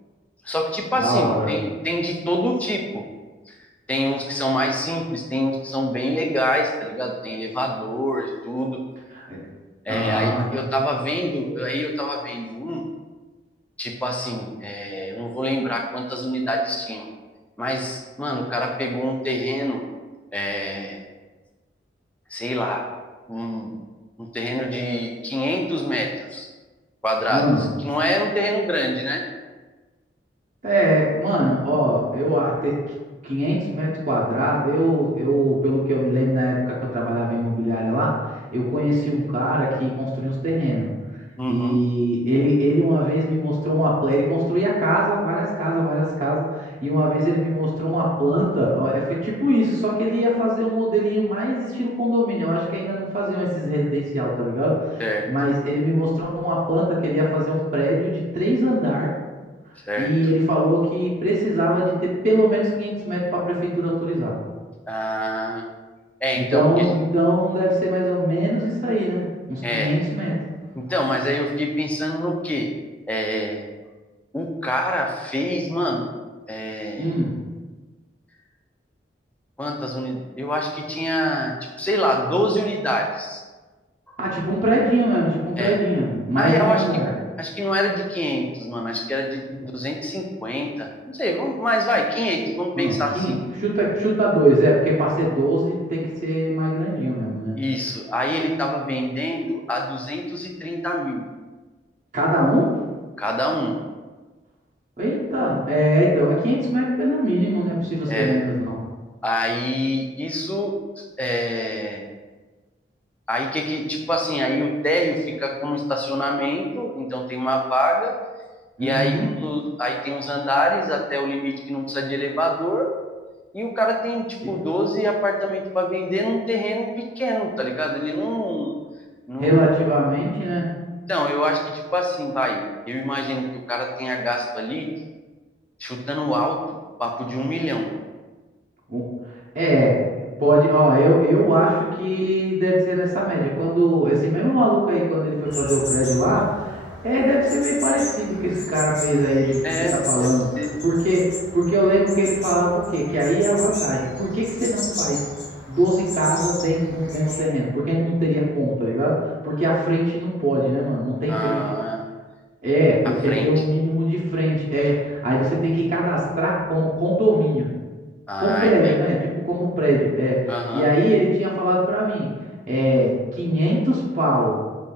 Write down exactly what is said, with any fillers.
Só que, tipo Da assim, hora. tem, tem de todo tipo. Tem uns que são mais simples, tem uns que são bem legais, tá ligado? Tem elevador e tudo. É, aí eu Ah, tava vendo, aí eu tava vendo um, tipo assim, é, eu não vou lembrar quantas unidades tinham, mas, mano, o cara pegou um terreno, é, sei lá, um, um terreno de quinhentos metros quadrados, que hum. não é um terreno grande, né? É, mano, ó, eu até quinhentos metros quadrados, eu, eu, pelo que eu me lembro na época que eu trabalhava em imobiliária lá, eu conheci um cara que construiu uns terrenos. Uhum. E ele, ele uma vez me mostrou uma planta, ele construía casa, várias casas, várias casas, e uma vez ele me mostrou uma planta, ó, é, foi tipo isso, só que ele ia fazer um modelinho mais estilo condomínio, eu acho que ainda não faziam esses residencial, tá ligado? Certo, Mas ele me mostrou uma planta que ele ia fazer um prédio de três andares, e certo. ele falou que precisava de ter pelo menos quinhentos metros para a prefeitura autorizar. Ah, é, então, Então, porque, então deve ser mais ou menos isso aí, né? Uns quinhentos é, metros. então, mas aí eu fiquei pensando no quê? É, o cara fez, mano, é, Hum, quantas unidades? Eu acho que tinha, tipo, sei lá, doze unidades. ah, tipo um predinho mesmo, tipo um É. predinho. Na Mais real, um acho que, andar. acho que não era de quinhentos, mano, acho que era de duzentos e cinquenta. Não sei, vamos, mas vai, quinhentos, vamos Não, pensar quin- assim. chuta, chuta dois, é, porque para ser doze tem que ser mais grandinho mesmo, né? Isso. Aí ele tava vendendo a duzentos e trinta mil, Cada um? cada um. Eita, é, então é quinhentos metros pelo mínimo, não é possível ser É. menos, não. Aí, isso, é, aí que, que, tipo assim, aí o térreo fica como estacionamento, então tem uma vaga, e aí, Uhum. o- aí tem os andares até o limite que não precisa de elevador, e o cara tem, tipo, doze apartamentos para vender num terreno pequeno, tá ligado? Ele não, não... Relativamente, né? Então, eu acho que, tipo assim, vai, eu imagino que o cara tenha gasto ali, chutando alto, papo de um milhão. O- É, pode, ó, eu, eu acho que deve ser nessa média. Quando esse mesmo maluco aí, quando ele foi fazer o prédio lá, é, deve ser meio parecido com o que esse cara fez aí, que você tá É, deve falando. ser. Porque, porque eu lembro que ele falava o quê? Que aí é a vantagem. Por que que você não faz doze casas dentro do mesmo terreno? Porque não teria como, tá ligado? Porque a frente não pode, né, mano? Não tem frente. Ah, É, à porque tem um frente. mínimo de frente. É, aí você tem que cadastrar como condomínio. Com Ah, prédio, né? entendi. Tipo como prédio. É. E Aham. aí ele tinha falado pra mim, é, quinhentos pau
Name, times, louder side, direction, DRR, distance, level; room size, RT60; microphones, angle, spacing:
voice 1, 0.4-3.0 3.5-3.6 3.9-8.8 9.9-12.8 13.8-17.1 17.6-19.8 20.3-21.0 22.3-22.8 23.3-23.7 24.2-26.5 27.0-29.2 41.4-41.8 55.0-55.2 59.9-60.1 64.9-65.7 66.2-66.8 69.6-69.9 70.8-72.7 73.1-73.6 74.3-76.1 76.5-77.2 79.6-83.4 85.6-85.8 86.3-86.9 87.4-93.4 97.6-101.2 103.2-103.8 108.1-108.4 109.2-112.0 113.3-118.1 118.8-122.9 123.5-128.7 129.3-129.6 131.1-134.9 135.8-136.6 137.0-137.9 149.6-149.9 150.2-150.7 161.3-162.0 163.0-163.5 168.3-168.9 170.5-170.9, equal, 10° left, 0 dB, 0.3 m, -25 dB
voice 2, 1.0-1.5 9.1-9.4 9.9-10.5 27.3-27.6 30.6-32.8 33.2-40.9 41.5-55.0 55.3-59.1 60.0-64.3 66.4-70.4 77.0-77.3 84.2-87.1 92.8-97.5 102.1-102.8 105.0-108.8 118.8-119.3 129.4-130.7 138.9-139.1 139.5-155.3 155.7-161.7 162.6-167.7 168.4-172.4 172.7-174.6, equal, 45° right, -5 dB, 0.6 m, -21 dB
sound 1, 145.5-157.4, left 3 dB, 85° left, 1.3 m, -32 dB
5.2 x 2.5 x 2.3 m, 1.3 s
head